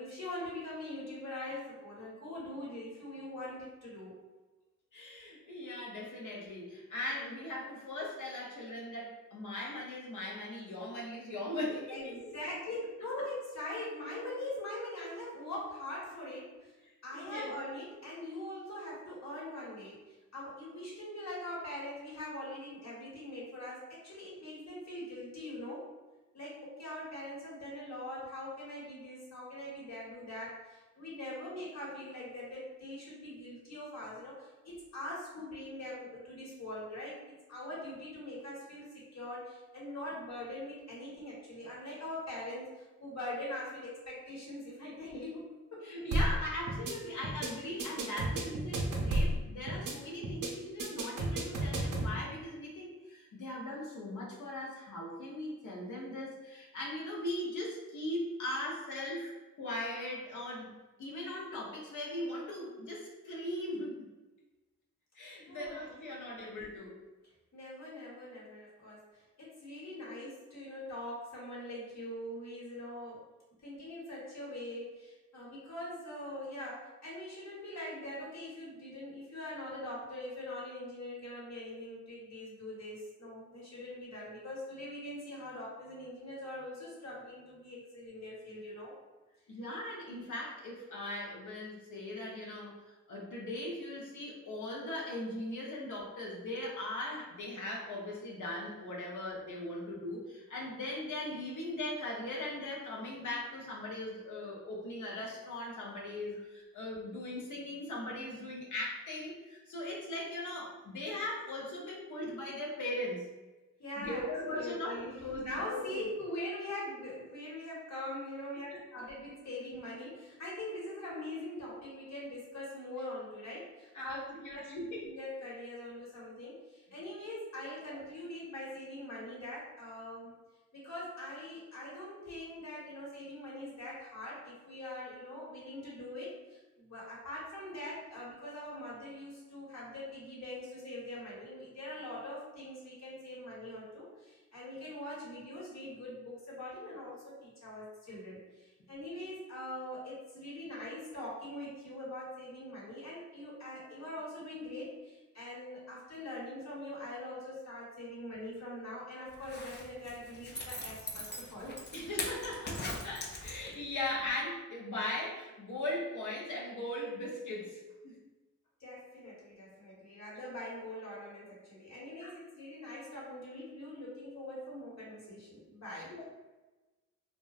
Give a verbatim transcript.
If she want to become a YouTuber, I'll support her. Go do it if you, you want it to do. Yeah, definitely. And we have to first tell our children that my money is my money, your money is your money. Exactly. No, no, it's right. My money is my money. I have worked hard for it. I have Yes. earned it, and you also have to earn one day. Our, we shouldn't be like our parents. We have already everything made for us. Actually, it makes them feel guilty, you know. Like, okay, our parents have done a lot. How can I be this? How can I be that? Do that? We never make her feel like that. That they should be guilty of us. You know, it's us who bring them to this world, right? It's our duty to make us feel secure and not burdened with anything. Actually, unlike our parents who burden us with expectations. If I tell you. Yeah, I- absolutely. I agree. And that's the reason today there are so many things which we are not able to tell them. Why? Because we think they have done so much for us. How can we tell them this? And you know, we just keep ourselves quiet or even on topics where we want to just scream. Then also we are not able to. Never, never, never, of course. It's really nice to, you know, talk someone like you who is, you know, thinking in such a way. Uh, because, uh, yeah, and we shouldn't be like that. Okay, if you didn't, if you are not a doctor, if you're not an engineer, you cannot be anything, take this, do this. No, that shouldn't be done. Because today we can see how doctors and engineers are also struggling to be excel in their field, you know. Yeah, and in fact, if I will say that, you know, uh, today, if you will see all the engineers and doctors, they are, they have obviously done whatever they want to do, and then they are leaving their career and they're coming back to somebody is uh, opening a restaurant, somebody is uh, doing singing, somebody is doing acting. So it's like, you know, they have also been pushed by their parents. They Yeah, were also not absolutely. closed. Now see where we have where we have come, you know, we have started with saving money. I think this is an amazing topic we can discuss more onto, right? How people are Absolutely. shifting their careers onto something. Anyways, I'll conclude it by saving money that um because I I don't think that you know saving money is that hard if we are you know willing to do it. But apart from that, uh, because our mother used to have their piggy banks to save their money, we, there are a lot of things we can save money onto, and we can watch videos, read good books about it, and also teach our children. Anyways, uh, it's really nice talking with you about saving money, and you uh, you are also doing great. And after learning from you, I'll also start saving money from now. And of course, definitely, I'll delete the apps first of all. Yeah, and buy gold coins and gold biscuits. Definitely, definitely. Rather buying gold ornaments, actually. Anyways, it's really nice talking to you. Looking forward for more conversation. Bye.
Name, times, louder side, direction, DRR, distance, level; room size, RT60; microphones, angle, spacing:
voice 1, 0.0-4.2 11.9-16.7 17.0-25.8 26.3-37.2 37.5-46.1 65.5-66.2 67.5-73.2 73.6-88.9 113.8-130.3 130.7-161.8 168.8-176.1, left 1 dB, 60° left, -5 dB, 1.1 m, -43 dB
voice 2, 4.9-12.3 17.1-17.5 45.8-60.7 61.0-64.0 65.1-67.0 89.5-113.3 114.0-116.0 123.9-125.1 161.9-168.2 172.2-172.3 175.9-176.2, left 1 dB, 80° left, -3 dB, 0.7 m, -39 dB
sound 1, 46.1-46.4 46.7-46.9 47.2-47.5 47.8-49.4 49.7-49.9 50.2-50.5 50.8-52.1, right 1 dB, 85° right, 0.5 m, -31 dB
Zipper (clothing), 159.3-163.9 164.3-164.4, left 2 dB, 35° left, 0.5 m, -41 dB
2.8 x 2.1 x 2.3 m, 1.1 s
cardioid pair, 50°, 30 cm